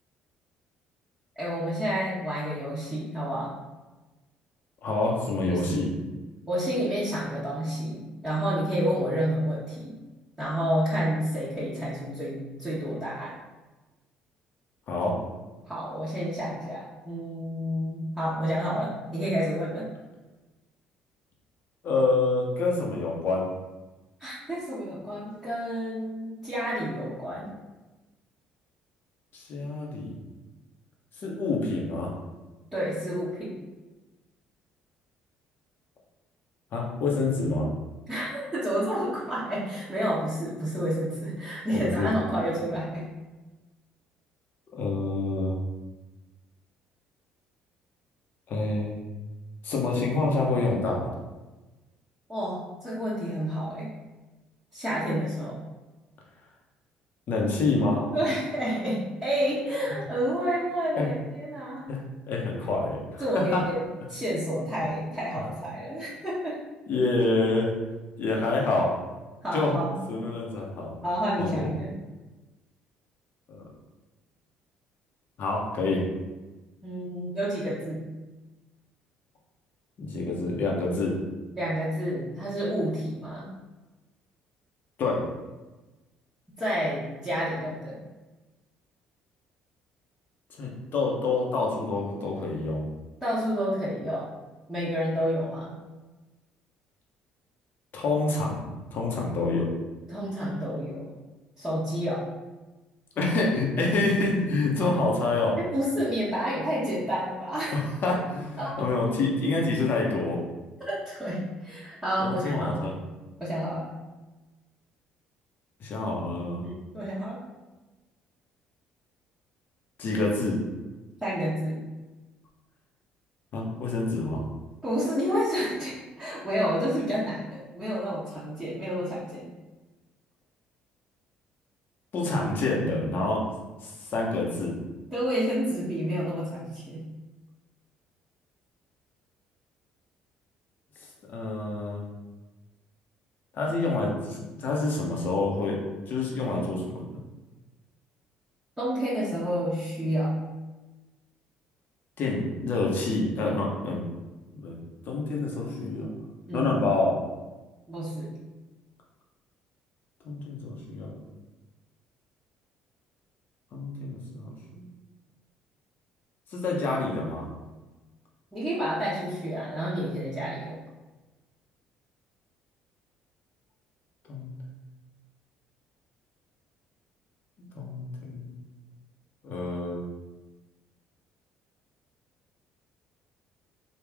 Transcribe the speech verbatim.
哎，我们现在玩一个游戏，好不好？好啊，什么就是游戏？我心里面想一个东西，然后你可以问我任何问题，然后看谁可以猜出最最多答案。好，好，我先想一下。嗯，好，我想好了，你可以开始问了。呃，跟什么有关？跟什么有关？跟家里有关。家里是物品吗？对，是物品。啊，卫生纸吗？怎么这么快？没有，不是，不是卫生纸。你哦，的答案不是，好快就出来。呃，诶，什么情况下会用到啊？哦，这个问题很好哎。夏天的时候。冷气吗？对，哎，很会问哎，哎，天哪！哎，很快诶，这我给你的线索太太好猜了。也也还好，好就好随便认真好。好，换你想一 OK，个。呃，好，可以，嗯，有几个字？几个字？两个字。两个字。它是物体吗？对，在家里用的。这都都到处都都可以用，到处都可以用，每个人都有吗？通常通常都有。通常都有。手机哦。这么好猜哎，哦？不是，你的答案也太简单了吧？哦，没有提，应该提示太多。对，好，我哦，这想好了，么好猜。我想好了。想好了，嗯，我想好了。几个字三个字。啊？卫生纸吗？不是，你为什么觉没有？这是比较难的，没有那种常见，没有那么常见。不常见的，然后三个字。跟卫生纸比，没有那么常见。嗯、它是用来，它是什么时候会，就是用来做什么的？冬天的时候需要。电热器，呃，暖，嗯，冷，冬天的时候需要暖嗯，暖包。不是。冬天的时候需要，冬天的时候需要，是在家里的吗？你可以把它带出去啊，然后你也可以在家里用。冬冬天，呃，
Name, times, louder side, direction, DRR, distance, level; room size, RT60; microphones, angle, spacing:
voice 1, 1.4-3.5 5.4-5.9 6.5-9.9 10.4-13.3 15.7-19.9 24.2-27.5 32.7-33.5 38.1-43.1 52.3-53.9 54.7-55.6 58.1-61.8 63.2-66.6 69.4-70.0 71.0-71.9 76.8-78.1 81.5-83.5 86.6-87.9 93.2-94.3 94.7-95.7 100.1-101.1 101.6-102.3 105.6-107.7 108.6-108.7 110.8-112.7 113.4-113.8 116.6-117.4 121.2-121.8 124.8-129.5 135.1-137.0 148.8-150.4 156.5-156.8 157.9-158.3 168.5-170.8, equal, 5° right, -11 dB, 1.3 m, -29 dB
voice 2, 4.8-5.9 14.9-15.1 21.8-23.5 29.3-30.2 31.2-32.1 36.7-37.7 41.7-42.1 44.7-45.6 48.5-49.0 49.6-51.1 57.3-58.0 59.9-60.0 60.9-61.1 61.9-62.0 62.3-63.6 66.9-67.7 68.2-68.9 69.5-69.8 70.1-70.9 71.4-71.7 73.5-73.6 75.4-76.1 80.0-81.2 85.0-85.2 90.6-92.8 97.9-99.7 103.2-105.6 107.7-110.4 112.2-112.9 115.8-116.6 120.0-120.6 123.5-124.4 132.1-133.4 133.8-134.7 141.3-142.1 143.5-145.8 146.1-147.0 152.2-154.0 154.5-154.8 155.1-156.1 156.5-157.1 160.2-161.1 163.7-164.9 166.5-167.4 174.3-174.5 177.6-178.5 179.4-180.0, left 3 dB, 55° left, -1 dB, 0.9 m, -27 dB
3.3 x 2.4 x 3.5 m, 1.1 s
hypercardioid pair, 55°, 4 cm